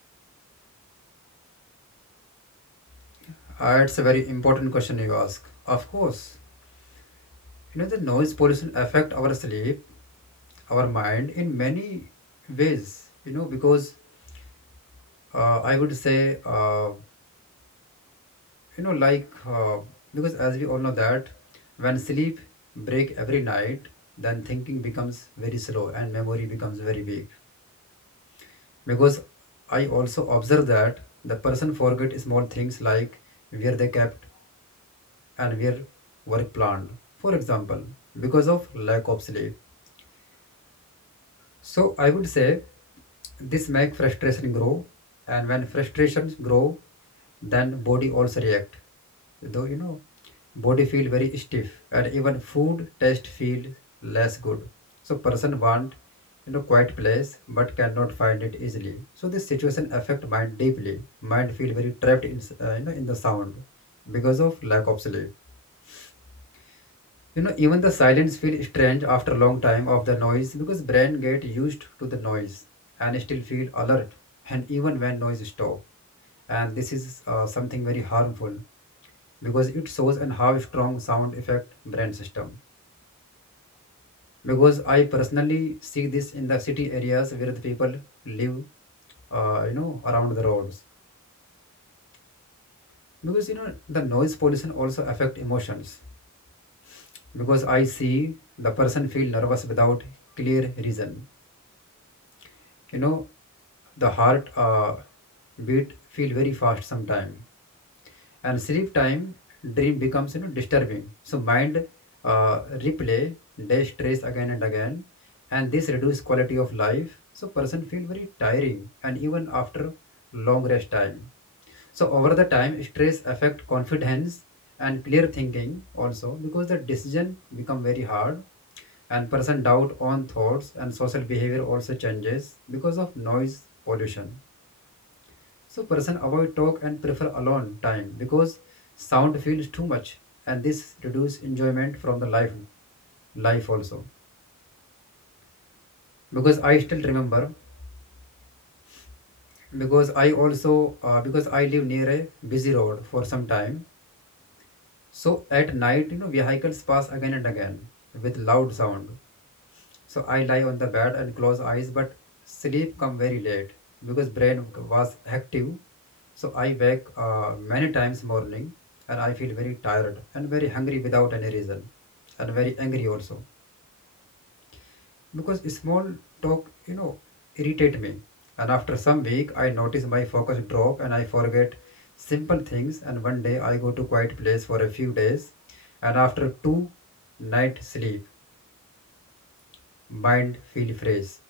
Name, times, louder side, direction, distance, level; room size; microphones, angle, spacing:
voice 1, 3.6-5.4 5.6-6.3 7.7-9.7 10.7-12.1 12.5-12.9 13.2-13.9 15.3-17.0 18.8-19.8 20.1-21.2 21.8-22.4 22.7-23.8 24.2-27.2 28.9-29.2 29.7-33.1 33.5-34.1 35.4-35.8 36.3-36.9 37.2-39.5 41.6-42.6 43.4-44.8 45.3-46.7 47.4-48.6 49.4-50.0 50.5-53.7 54.0-54.7 55.1-55.9 56.5-63.5 64.1-65.3 65.9-66.1 67.3-72.6 73.0-74.1 74.4-75.8 76.5-78.6 79.4-82.6 84.4-88.0 88.2-88.6 89.3-90.7 93.2-95.9 96.9-97.0 97.3-100.1 100.4-101.2 102.9-103.2 104.0-105.0 105.6-105.9 106.1-107.4 108.4-109.3 109.6-111.9 112.2-115.0 115.5-117.1 117.5-119.9 120.3-121.3 122.0-124.3 124.8-128.4 129.1-133.6 133.9-134.4 135.8-138.5 139.1-140.1 140.5-142.6 143.3-144.1 146.3-147.5 149.7-153.8 155.1-157.8 158.1-159.1 160.1-162.1 162.6-163.6 164.0-165.8 166.4-168.7 169.1-171.9 172.4-173.4 175.3-176.2 176.4-176.6 176.9-177.1 177.6-178.2 178.6-181.7 182.3-185.4 186.0-186.9 187.4-188.2 190.1-191.3, left 2 dB, 60° left, 1.1 m, -24 dB
2.9 x 2.0 x 3.6 m
head